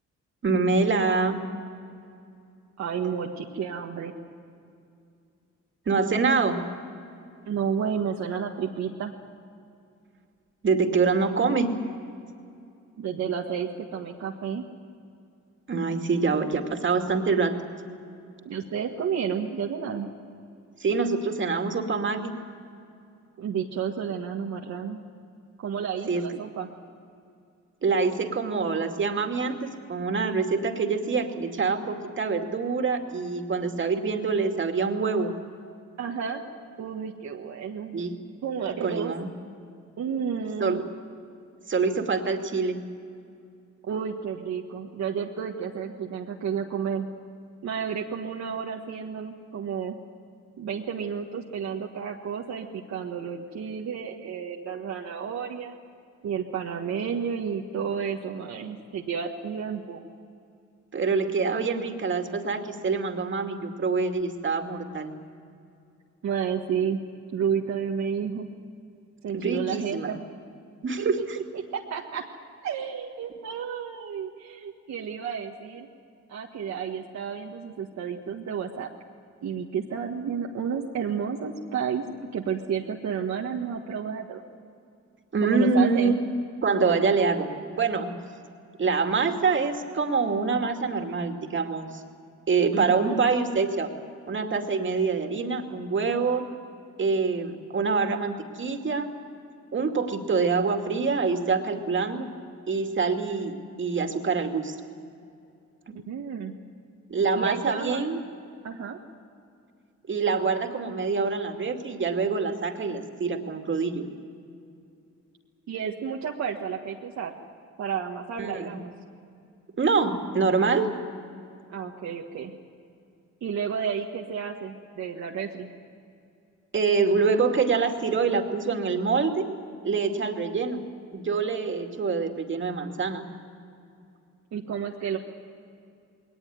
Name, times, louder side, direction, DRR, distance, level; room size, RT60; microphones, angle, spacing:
voice 1, 0.4-1.4 5.9-6.6 10.6-11.7 15.7-17.5 20.8-22.3 26.1-26.3 27.8-35.3 37.9-38.2 38.8-39.3 40.6-40.8 41.7-42.8 60.9-65.2 69.3-70.1 70.8-71.4 85.3-86.2 86.6-88.1 88.8-91.9 92.5-93.9 94.3-96.5 97.0-99.1 99.7-102.3 102.7-104.8 107.1-108.2 110.1-114.0 118.4-118.8 119.8-120.9 126.7-129.5 129.8-130.8 131.1-133.2, right 4 dB, 40° right, 4 dB, 2.5 m, -25 dB
voice 2, 2.8-4.1 7.5-9.1 13.0-14.6 18.4-20.1 23.4-25.0 25.6-26.7 36.0-36.4 36.8-38.0 38.4-39.1 40.0-40.8 43.8-47.1 47.6-50.0 50.6-55.8 56.2-60.0 66.2-67.0 67.3-68.5 69.2-70.2 71.0-71.1 71.5-72.3 72.6-75.9 76.3-78.9 79.4-82.1 82.3-84.4 85.4-86.2 92.7-93.2 106.1-106.6 107.3-108.0 108.6-109.0 115.7-117.3 117.8-118.9 121.7-122.5 123.4-125.7 134.5-135.2, right 7 dB, 65° right, 0 dB, 1.7 m, -31 dB
20.5 x 19.0 x 9.5 m, 2.5 s
cardioid pair, 90°, 30 cm